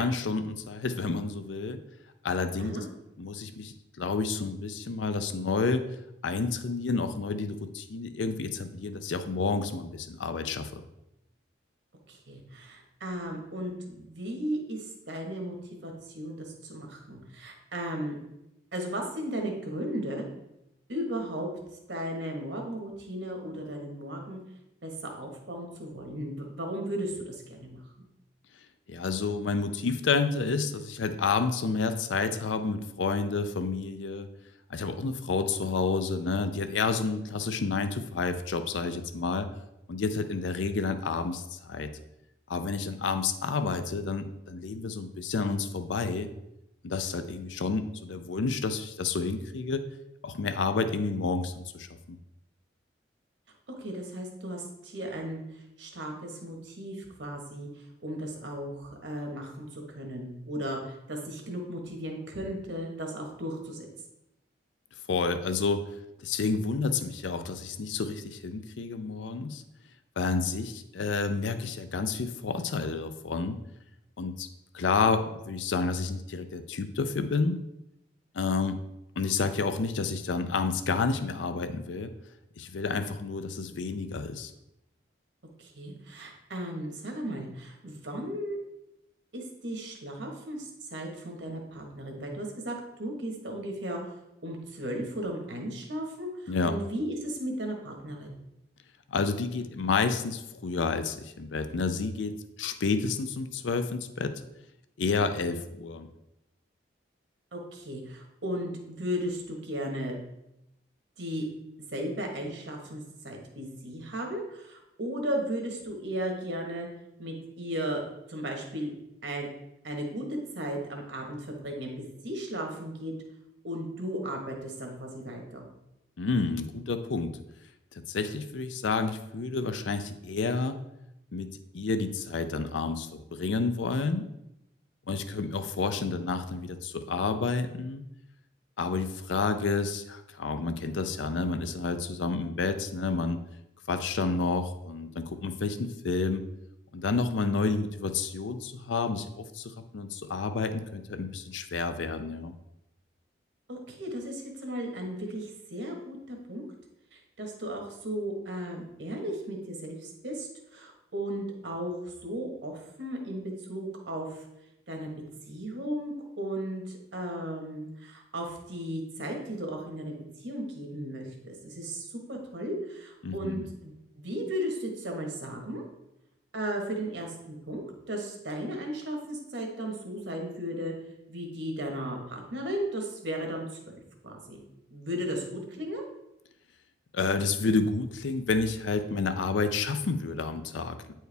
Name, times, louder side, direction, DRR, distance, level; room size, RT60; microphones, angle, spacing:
voice 1, 0.0-1.8 2.2-2.8 3.2-5.8 6.2-10.8 28.9-34.3 34.7-39.5 39.9-41.9 42.5-46.3 46.8-49.8 50.2-52.2 65.1-65.8 66.2-69.6 70.2-73.6 74.2-74.5 74.7-77.6 78.3-78.8 79.2-82.1 82.6-84.5 96.5-96.7 99.1-102.3 102.6-104.3 105.0-106.1 126.2-127.3 128.1-130.8 131.3-134.2 135.1-138.0 138.8-143.4 143.9-146.4 146.9-152.5 173.2-173.7 187.1-191.1, left 4 dB, 85° left, 9 dB, 0.5 m, -30 dB
voice 2, 12.1-18.2 18.7-20.2 20.9-21.5 21.9-24.4 24.8-27.8 53.8-55.4 55.8-57.7 58.0-63.9 85.6-88.6 89.3-94.0 94.4-98.4 107.5-110.2 111.2-111.4 111.9-116.9 117.2-118.0 118.3-118.9 119.2-119.5 119.8-123.1 123.6-125.7 153.7-156.7 157.1-163.4 163.7-164.4 164.9-165.1 165.5-175.8 176.5-180.9 181.3-184.0 184.2-184.6 184.9-186.1, equal, 75° right, 2 dB, 1.4 m, -35 dB
9.2 x 4.6 x 3.4 m, 0.86 s
head